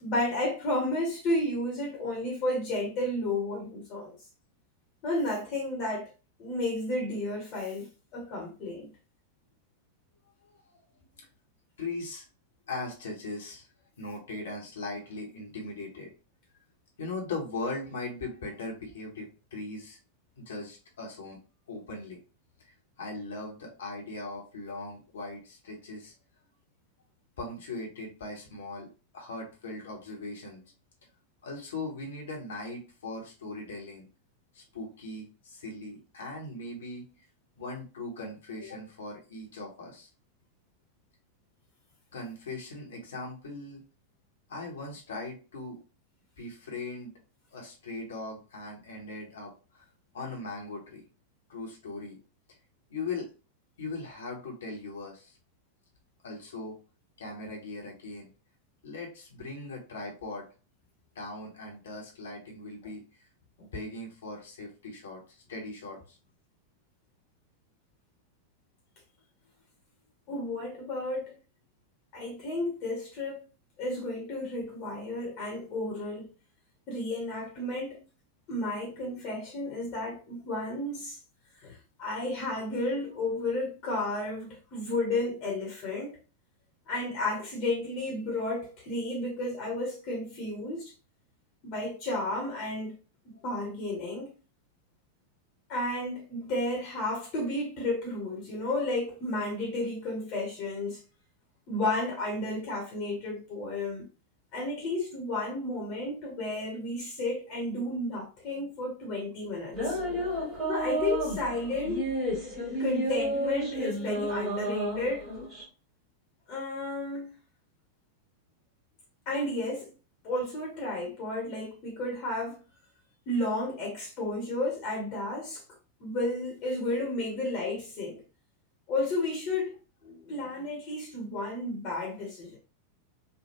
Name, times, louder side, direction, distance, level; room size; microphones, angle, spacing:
voice 1, 0.0-4.1 5.0-6.1 6.4-8.9 70.3-71.3 72.1-73.4 73.8-76.3 76.9-78.0 78.5-81.2 81.6-86.2 86.9-90.9 91.6-92.9 93.2-94.3 95.7-101.0 101.7-104.1 104.5-110.0 110.7-112.1 112.8-115.3 116.5-117.3 119.3-119.9 120.2-122.6 123.3-125.6 126.0-128.2 128.9-129.8 130.0-132.6, left 2 dB, 40° left, 1.1 m, -32 dB
voice 2, 11.8-12.2 12.7-13.7 14.0-16.1 17.0-20.0 20.4-21.4 21.7-22.2 22.6-26.1 27.4-28.9 29.1-30.6 31.4-34.1 34.5-37.1 37.6-40.1 42.1-43.8 44.5-45.8 46.4-47.1 47.5-49.9 50.1-51.0 51.5-52.2 52.9-53.3 53.8-55.4 56.2-56.8 57.2-58.3 58.8-60.4 61.1-63.0 63.6-66.2, left 2 dB, 65° left, 1.0 m, -39 dB
sound 1, 109.7-115.6, equal, 10° right, 1.8 m, -31 dB
3.4 x 2.2 x 2.9 m
figure-of-eight pair, 90°, 0 cm